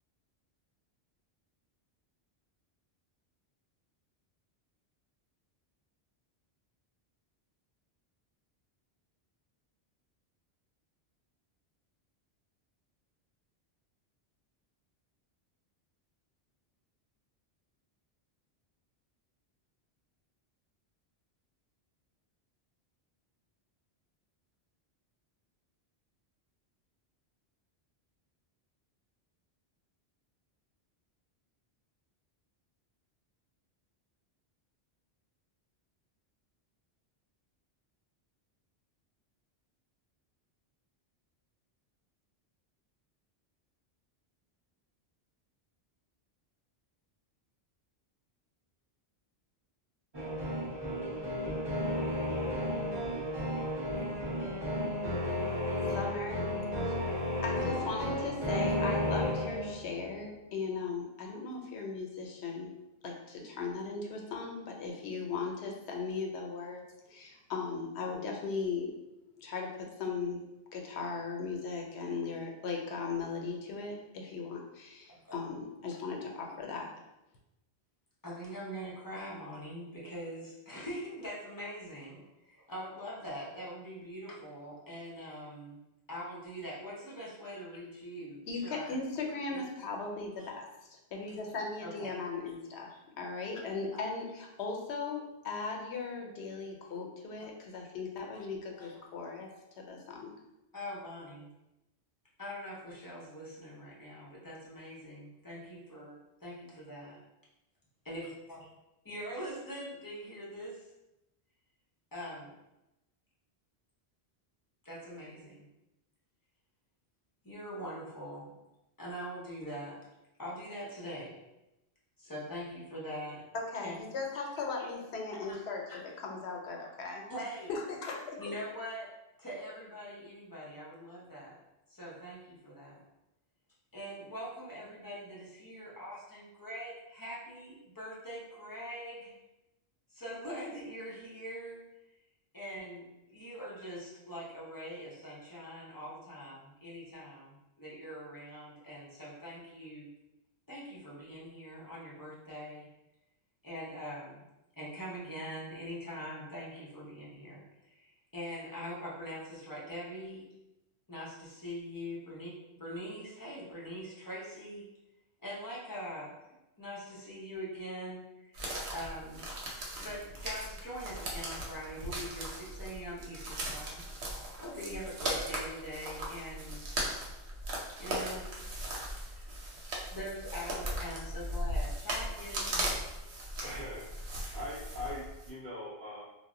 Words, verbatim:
I just wanted to say I loved your share, and um, I don't know if you're a musician, like to turn that into a song, but if you want to send me the words, um, I will definitely try to put some guitar music and lyric, like um, melody to it if you want. Um, I just wanted to offer that. I think I'm gonna cry, Bonnie, because that's amazing. I would love that. That would be beautiful, and um, I will do that. What's the best way to reach you? You Should can I? Instagram is probably the best. If you just send me a D M Okay. on Insta, all right? And and also add your daily quote to it because I think that would make a good chorus to the song. Oh, Bonnie. I don't know if Lachelle's listening right now, but that's amazing. Thank you for thank you for that. And if you're listening, do you hear this? Um, that's amazing. You're wonderful, and I will do that. I'll do that today. So thank you for that. Okay, you And just have to let me sing it in church if it comes out good, okay? hey, you know what? To everybody, anybody, I would love that. So thank you for that. And welcome everybody that is here. Austin, Greg, happy birthday, Greg. So glad that you're here. And you are just like a ray of sunshine all the time, anytime that you're around. And so thank you. Thank you for being here on your birthday. And um and come again anytime. Thank you for being here. And I hope I pronounced this right. Debbie, nice to see you. Bernice, Bernice hey Bernice, Tracy, and like uh nice to see you again. Um but guys, join us again on Friday. We'll be here six a.m. Eastern time. Hope that you have a great day today. And you know, there's Alex, and I'm so glad. Chat is I, I, you know, uh,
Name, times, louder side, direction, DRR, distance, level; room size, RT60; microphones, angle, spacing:
sound 1, 50.1-60.0, left 1 dB, 30° right, 0.7 m, -33 dB
voice 1, 55.9-56.4 57.4-62.7 63.0-66.8 67.1-68.9 69.4-70.4 70.7-76.9 88.4-90.7 91.1-92.9 93.2-99.5 99.8-100.3 123.5-127.2 127.7-128.4, left 4 dB, 90° left, 1 dB, 0.9 m, -38 dB
voice 2, 78.2-85.8 86.1-89.0 89.5-89.6 90.4-90.5 91.8-92.2 92.9-93.0 98.8-98.9 100.7-101.5 102.4-107.2 108.1-108.7 109.0-110.8 112.1-112.5 114.8-115.7 117.4-118.6 119.0-120.0 120.4-121.4 122.2-123.4 123.8-123.9 124.3-124.4 124.8-124.9 125.5-125.6 125.9-126.0 127.3-127.7 128.4-129.1 129.4-131.6 131.9-133.0 133.9-139.3 140.1-141.8 142.5-150.1 150.7-152.9 153.6-154.5 154.8-160.5 161.1-164.9 165.4-166.4 166.8-168.6 168.9-169.5 170.0-174.1 174.6-176.8 178.0-178.5 179.3-179.5 180.1-183.1, equal, 25° left, -7 dB, 0.5 m, -43 dB
sound 2, 168.5-185.5, right 1 dB, 85° right, 0.9 m, -38 dB
voice 3, 183.6-186.2, left 1 dB, 60° right, -6 dB, 0.7 m, -42 dB
2.1 x 2.0 x 3.6 m, 0.95 s
omnidirectional pair, 1.1 m